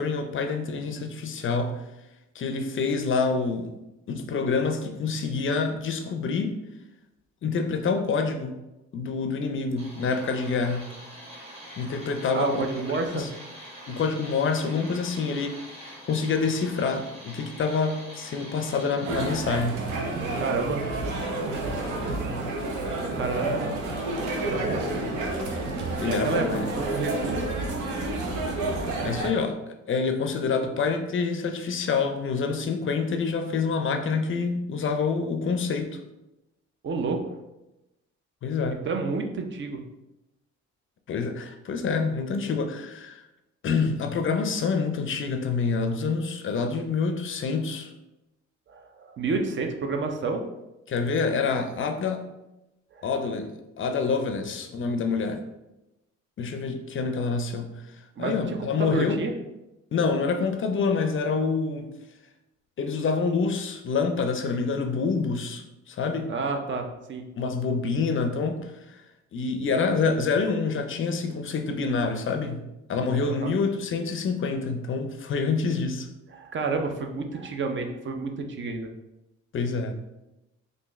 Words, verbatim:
é o pai da inteligência artificial, que ele fez lá o, um dos programas que conseguia descobrir, interpretar o código do, do inimigo na época de guerra. Interpretava ah, o código Morse, o código Morse, alguma coisa assim. Ele conseguia decifrar o que estava sendo passado na, na mensagem. Caramba. Caramba. Ele era leve. É isso aí, ó. Ele é considerado pai da inteligência artificial. Nos anos cinquenta ele já fez uma máquina que usava o, o conceito. Ô, louco. Pois é. Então é muito antigo. Pois é, pois é, muito antigo. A programação é muito antiga também, ela é dos anos, ela é de mil e oitocentos. mil e oitocentos, programação? Quer ver? Era Ada Ada Lovelace, o nome da mulher. Deixa eu ver de que ano que ela nasceu. Aí, ó, ela morreu. Tinha? Não, não era computador, mas era o... Eles usavam luz, lâmpadas, se não me engano, bulbos, sabe? Ah, tá, sim. Umas bobinas, então... E, e era zero e um, já tinha esse conceito binário, sabe? Ela morreu em mil oitocentos e cinquenta, então foi antes disso. Caramba, foi muito antigamente, foi muito antiga ainda. Pois é.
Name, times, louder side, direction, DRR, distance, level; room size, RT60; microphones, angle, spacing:
voice 1, 0.0-1.8 2.4-3.7 4.1-6.5 7.4-8.5 8.9-10.9 11.8-13.3 13.9-19.8 26.0-26.6 29.0-29.6 29.9-36.0 38.4-38.8 41.1-43.2 43.6-47.9 50.9-52.2 53.0-55.4 56.4-57.7 58.2-59.2 59.9-61.9 62.8-66.3 67.4-68.7 69.3-72.6 72.9-76.1 79.5-80.0, left 4 dB, 45° left, 6 dB, 0.5 m, -27 dB
sound 1, 9.8-19.6, equal, 20° right, 1.2 m, -44 dB
voice 2, 12.3-13.3 20.4-20.8 23.0-23.9 24.4-25.0 26.2-26.5 26.8-27.5 36.8-37.2 38.8-39.8 48.7-50.4 52.9-53.1 58.2-59.3 66.3-67.2 73.3-73.5 76.3-78.9, right 4 dB, 40° right, 4 dB, 0.5 m, -29 dB
sound 2, 19.0-29.3, right 2 dB, 80° right, 0.8 m, -30 dB
3.5 x 2.6 x 3.1 m, 0.95 s
cardioid pair, 90°, 30 cm